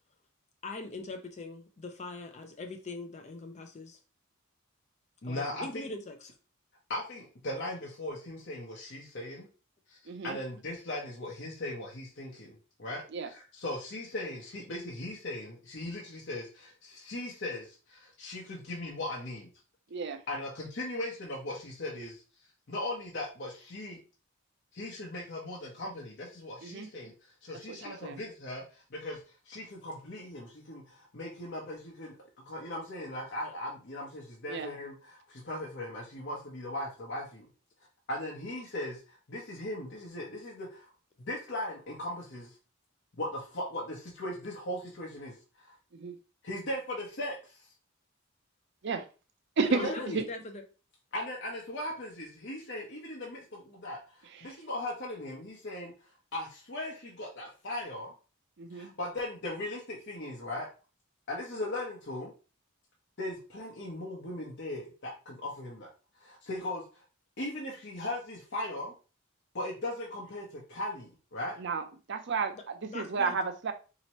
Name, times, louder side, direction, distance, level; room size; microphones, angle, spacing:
voice 1, 0.6-4.0 5.2-6.3 49.6-50.6 72.9-73.4, left 3 dB, 30° left, 0.4 m, -41 dB
voice 2, 5.2-5.8 6.9-9.5 9.9-10.0 10.2-19.5 20.3-22.2 22.7-24.0 24.7-29.2 29.4-32.2 32.5-37.5 38.1-40.9 41.3-42.5 43.2-45.7 46.4-47.7 49.7-50.0 51.1-55.9 56.3-58.1 58.7-60.7 61.3-62.3 63.2-65.9 66.2-67.0 67.4-68.9 69.5-71.6, left 1 dB, 55° left, 0.8 m, -38 dB
voice 3, 10.1-10.4 13.1-13.3 19.9-20.2 26.6-26.9 27.7-28.2 34.5-34.7 45.9-46.1 48.8-49.1 49.6-49.9 50.1-50.2 54.3-54.5 58.6-58.9 71.6-73.7, right 4 dB, 55° right, 0.6 m, -32 dB
4.2 x 2.9 x 2.9 m
head